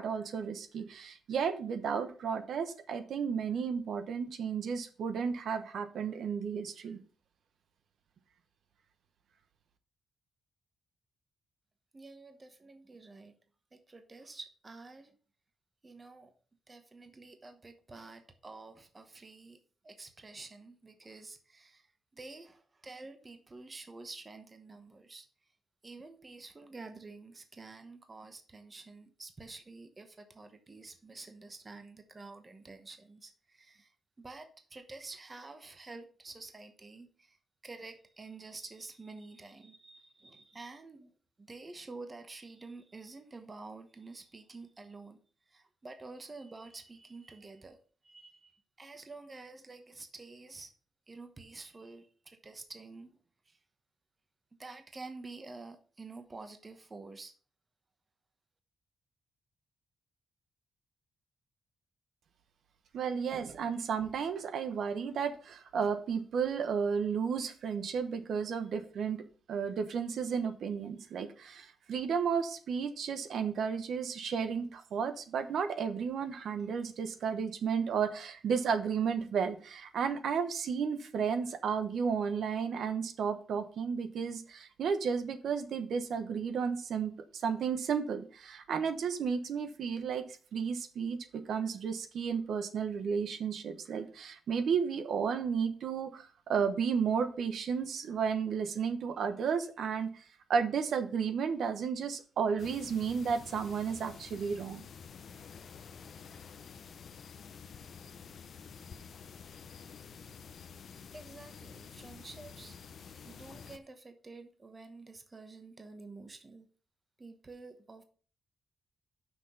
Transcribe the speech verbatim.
also risky. Yet, without protest, I think many important changes wouldn't have happened in the history. Yeah, you're definitely right. Like protests are, you know, definitely a big part of a free expression because they tell people show strength in numbers. Even peaceful gatherings can cause tension, especially if authorities misunderstand the crowd intentions. But protests have helped society correct injustice many times. And they show that freedom isn't about you know speaking alone, but also about speaking together. As long as like it stays, you know, peaceful protesting, that can be a you know positive force. Well, yes, and sometimes I worry that uh, people uh, lose friendship because of different uh, differences in opinions. Like freedom of speech just encourages sharing thoughts, but not everyone handles discouragement or disagreement well. And I have seen friends argue online and stop talking because you know just because they disagreed on simp- something simple, and it just makes me feel like free speech becomes risky in personal relationships. Like maybe we all need to uh, be more patient when listening to others, and a disagreement doesn't just always mean that someone is actually wrong. Exactly. Friendships do get affected when discussion turn emotional. People of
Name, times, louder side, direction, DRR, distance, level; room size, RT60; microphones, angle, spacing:
voice 1, 0.0-7.0 62.9-90.2 90.5-100.2 100.5-104.8, right 6 dB, 60° right, 9 dB, 1.0 m, -33 dB
voice 2, 11.9-13.4 13.7-15.1 15.8-16.3 16.7-21.9 22.1-25.3 25.8-33.9 34.2-37.4 37.6-41.1 41.4-45.2 45.5-47.8 48.0-50.7 51.1-53.6 54.6-57.3 111.1-112.8 113.2-116.7 117.2-118.0, right 3 dB, 20° right, 7 dB, 1.0 m, -49 dB
sound 1, 102.6-113.8, left 6 dB, 50° left, 0.6 m, -50 dB
6.1 x 6.0 x 6.8 m, 0.39 s
wide cardioid pair, 165°, 0 cm